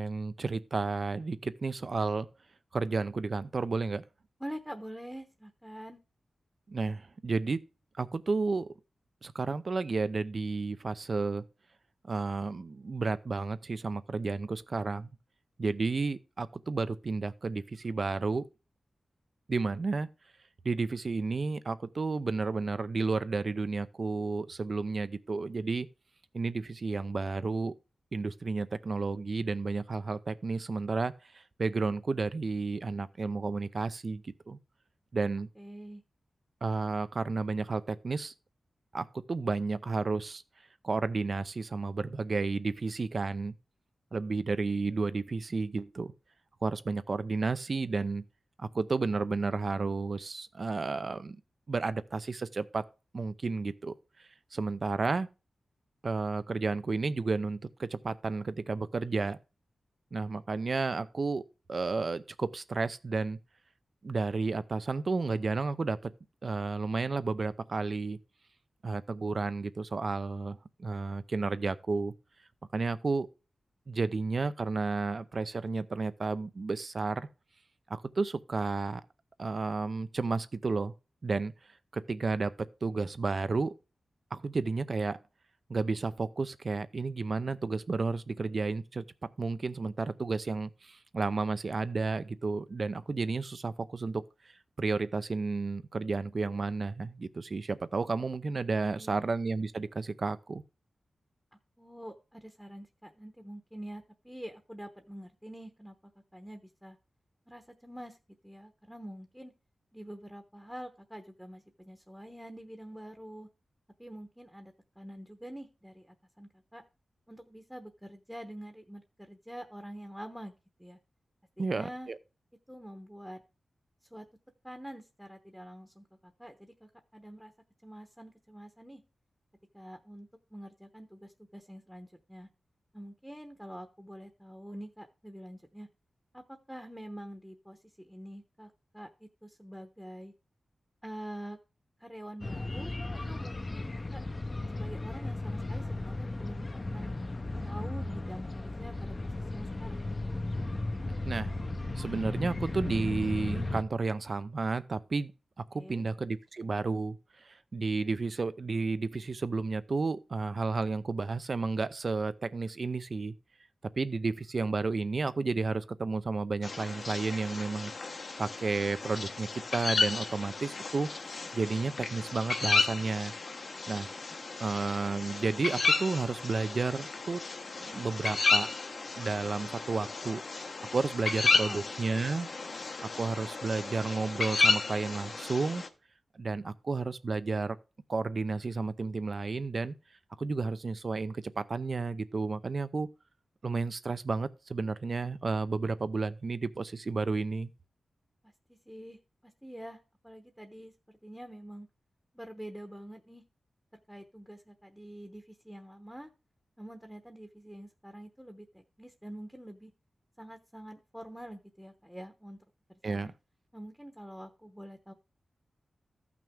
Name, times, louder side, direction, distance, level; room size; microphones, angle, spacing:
voice 1, 0.0-2.3 2.7-4.0 6.7-7.6 8.0-8.7 9.2-11.4 12.1-15.1 15.6-18.4 19.5-20.1 20.6-25.9 26.3-27.7 28.1-34.6 35.1-35.5 36.6-38.3 38.9-40.4 40.8-43.5 44.1-46.1 46.6-48.2 48.6-51.4 51.7-52.8 53.1-53.9 54.5-55.3 56.0-59.4 60.1-61.4 61.7-63.4 64.0-66.1 66.4-68.2 68.8-72.1 72.7-73.3 73.9-77.3 77.9-79.0 79.4-80.9 81.2-81.5 81.9-82.5 82.8-83.8 84.3-85.2 85.7-89.0 89.4-94.2 94.8-100.6 121.6-122.2 151.2-151.5 152.0-155.3 155.6-163.3 164.0-167.9 168.4-171.1 171.5-173.3 173.9-174.1 174.6-177.4 177.8-178.7 179.2-180.4 180.9-182.5 183.2-185.8 186.3-187.8 188.1-189.9 190.4-193.1 193.6-197.7 213.0-213.3, right 4 dB, 50° right, 0.6 m, -32 dB
voice 2, 4.4-6.0 35.6-36.0 98.8-99.4 101.8-105.9 106.3-107.0 107.5-108.2 108.4-109.5 109.9-113.5 114.0-116.8 117.3-120.5 120.8-121.0 121.6-122.1 122.7-123.4 124.1-124.2 124.6-127.5 127.8-129.0 129.7-132.5 132.9-135.9 136.3-140.3 141.0-141.6 142.0-142.9 143.3-144.2 144.7-147.1 147.6-150.0 155.7-156.0 181.5-181.9 198.4-201.9 202.3-203.4 204.1-206.3 206.8-209.9 210.4-212.6 212.9-213.3 213.7-215.1, equal, 5° right, 1.0 m, -46 dB
sound 1, 142.4-153.8, left 2 dB, 35° left, 0.7 m, -35 dB
sound 2, 166.6-185.9, left 3 dB, 60° left, 1.0 m, -32 dB
14.0 x 6.0 x 3.6 m
wide cardioid pair, 90°, 0 cm